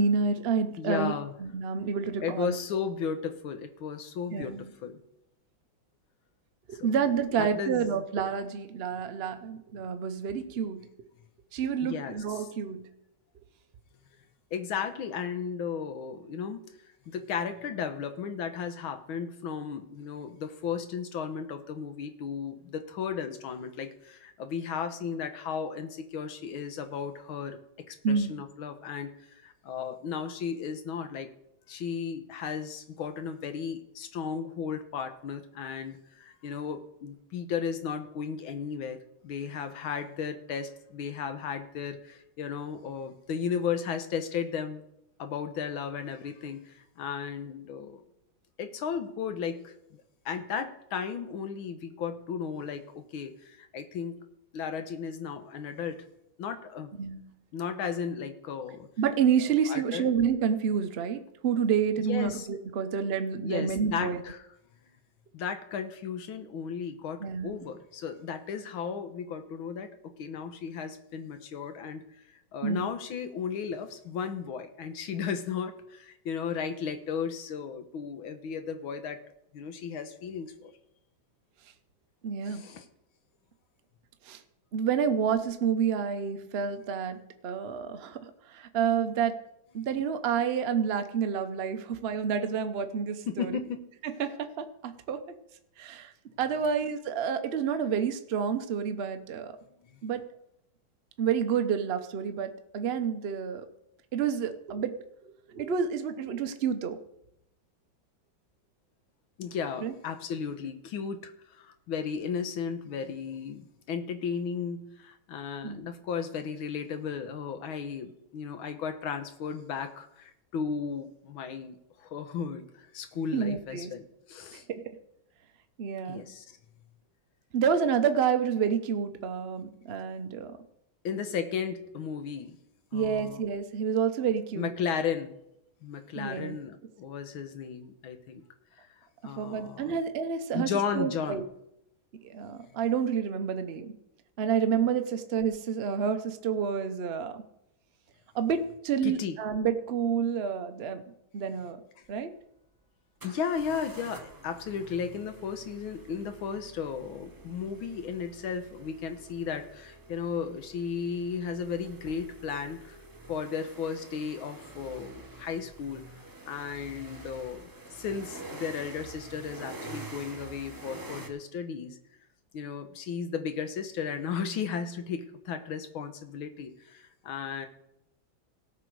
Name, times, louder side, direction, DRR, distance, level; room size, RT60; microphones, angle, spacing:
voice 1, 0.0-1.1 1.4-2.5 4.3-4.7 6.7-10.9 11.5-12.9 28.0-28.3 57.0-57.2 59.0-64.2 67.2-67.6 72.6-72.9 82.2-82.6 84.2-84.4 84.7-89.4 89.7-93.5 94.0-95.2 95.8-96.1 96.4-99.6 100.0-100.2 101.2-103.6 104.1-105.0 105.5-107.0 109.8-109.9 115.6-115.9 123.3-123.9 124.5-124.9 125.8-126.2 127.5-130.6 132.9-134.7 136.1-136.6 139.4-140.7 140.9-141.4 142.2-143.9 144.4-147.4 148.3-151.0 151.3-151.8 152.1-152.3, right 7 dB, 85° right, 8 dB, 0.5 m, -29 dB
voice 2, 0.8-1.3 2.2-5.0 7.4-8.0 11.8-12.5 14.5-16.7 17.1-27.6 27.9-31.3 31.7-44.8 45.2-48.0 48.6-49.7 50.3-54.2 54.5-56.1 56.4-56.9 57.5-58.9 59.5-60.1 62.1-62.5 63.4-64.5 65.3-72.1 72.5-79.2 79.5-80.7 82.5-82.9 93.3-93.9 109.4-124.7 126.1-126.6 131.0-132.6 132.9-133.4 134.6-135.4 135.8-138.4 138.8-138.9 139.2-140.0 140.5-141.5 149.0-149.4 153.2-163.0 163.3-166.1 166.5-172.0 172.5-177.7, left 6 dB, 85° left, 8 dB, 1.8 m, -35 dB
sound 1, 152.0-152.1 153.2-171.3, right 2 dB, 20° right, 0.6 m, -47 dB
17.5 x 6.1 x 4.7 m, 0.81 s
omnidirectional pair, 2.2 m